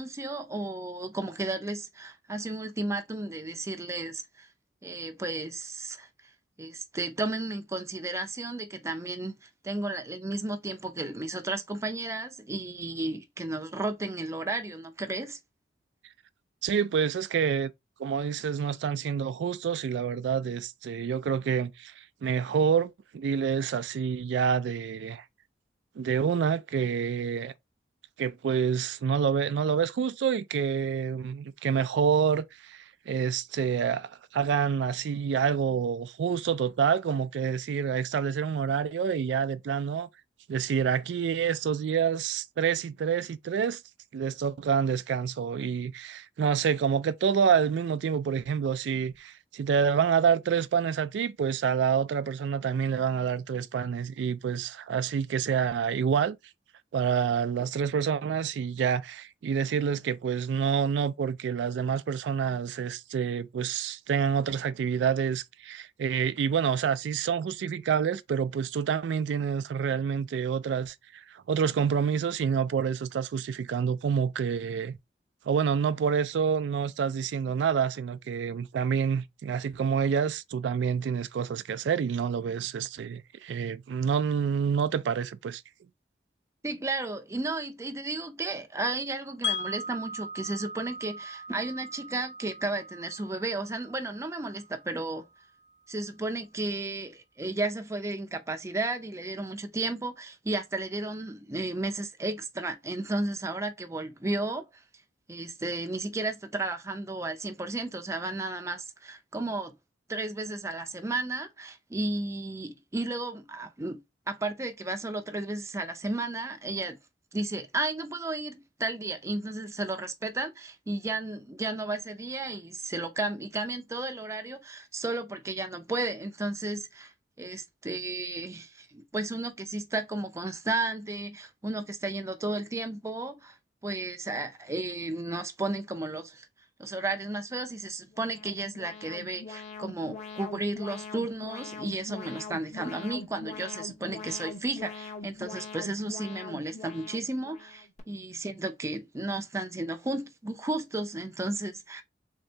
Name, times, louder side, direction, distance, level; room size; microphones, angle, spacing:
voice 1, 0.0-4.5 4.8-6.1 6.6-15.4 86.6-95.3 95.9-104.7 105.3-109.7 110.1-114.0 114.3-117.0 117.3-127.1 127.4-133.6 133.8-136.5 136.8-152.0, right 2 dB, 15° right, 0.5 m, -33 dB
voice 2, 16.6-17.7 18.0-25.2 26.0-27.5 28.2-40.1 40.5-43.8 44.1-56.4 56.9-75.0 75.5-85.6, right 7 dB, 80° right, 0.3 m, -27 dB
Wind chime, 89.4-95.4, left 3 dB, 70° left, 0.6 m, -39 dB
Alarm, 138.1-148.0, left 4 dB, 40° left, 0.9 m, -42 dB
3.6 x 2.7 x 3.2 m
head